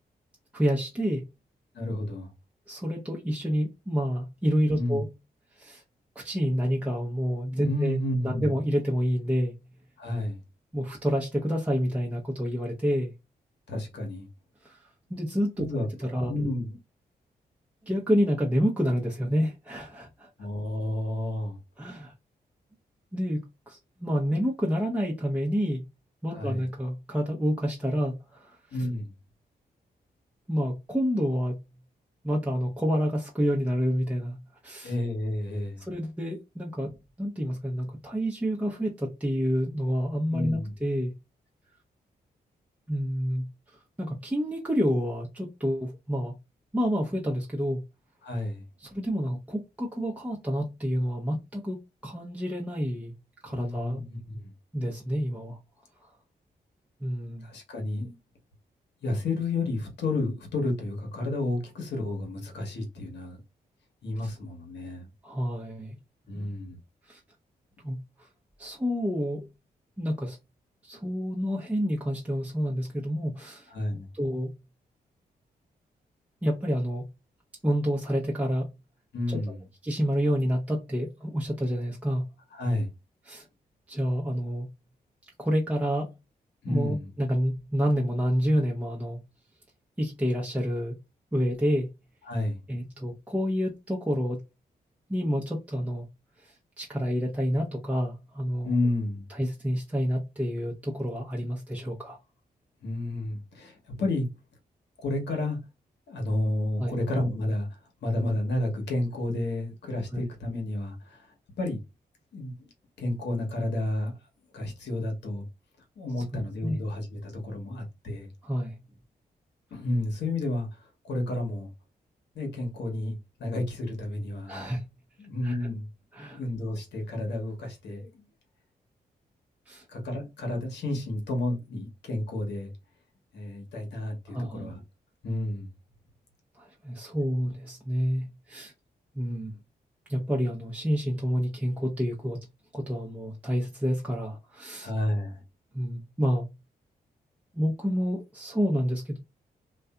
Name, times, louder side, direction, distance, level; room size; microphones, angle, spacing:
voice 1, 0.5-1.2 2.7-5.1 5.6-5.8 6.2-8.0 8.2-9.5 10.7-13.1 14.6-15.7 16.0-16.3 17.9-20.3 21.8-22.1 23.1-25.8 26.2-28.6 30.5-31.6 32.2-34.4 34.6-34.9 35.8-41.1 42.9-46.3 46.7-47.8 48.8-53.1 53.4-54.0 54.7-55.6 56.0-56.1 57.0-57.5 65.2-66.0 66.3-66.4 67.0-67.2 67.8-68.3 68.6-69.5 70.0-70.4 70.8-73.7 74.1-74.5 76.4-77.0 77.6-78.7 79.3-79.4 79.8-82.3 83.2-83.5 83.9-84.7 85.4-86.1 86.7-89.2 90.0-91.0 91.3-91.9 92.7-94.4 95.1-96.1 96.4-98.8 99.3-102.2 106.8-107.0 110.1-110.2 116.3-116.8 118.4-118.8 124.5-124.8 125.4-125.7 126.1-126.4 129.7-129.9 134.3-134.7 136.6-138.7 139.1-139.5 140.1-142.4 142.7-144.9 145.7-146.5 147.5-149.2, equal, 10° right, 0.6 m, -28 dB
voice 2, 1.7-2.3 4.7-5.0 7.6-8.5 10.0-10.4 13.7-14.3 15.6-15.9 16.3-16.8 20.4-21.6 26.3-26.6 28.7-29.1 34.8-35.8 40.3-40.7 48.2-48.6 53.5-54.5 57.4-58.2 59.0-63.4 64.0-65.1 66.3-66.8 73.7-74.1 79.1-79.6 82.5-82.9 86.6-87.1 92.3-92.6 98.6-99.2 102.8-104.3 105.0-105.6 106.1-107.7 108.0-111.3 111.6-111.8 112.3-112.7 113.0-114.1 114.5-115.4 116.0-118.3 119.7-120.7 121.0-121.7 122.3-124.5 125.2-125.9 126.3-128.2 129.9-132.7 133.3-134.8 135.2-135.7 144.8-145.4, left 1 dB, 80° left, 1.0 m, -31 dB
2.6 x 2.3 x 2.2 m
cardioid pair, 50°, 18 cm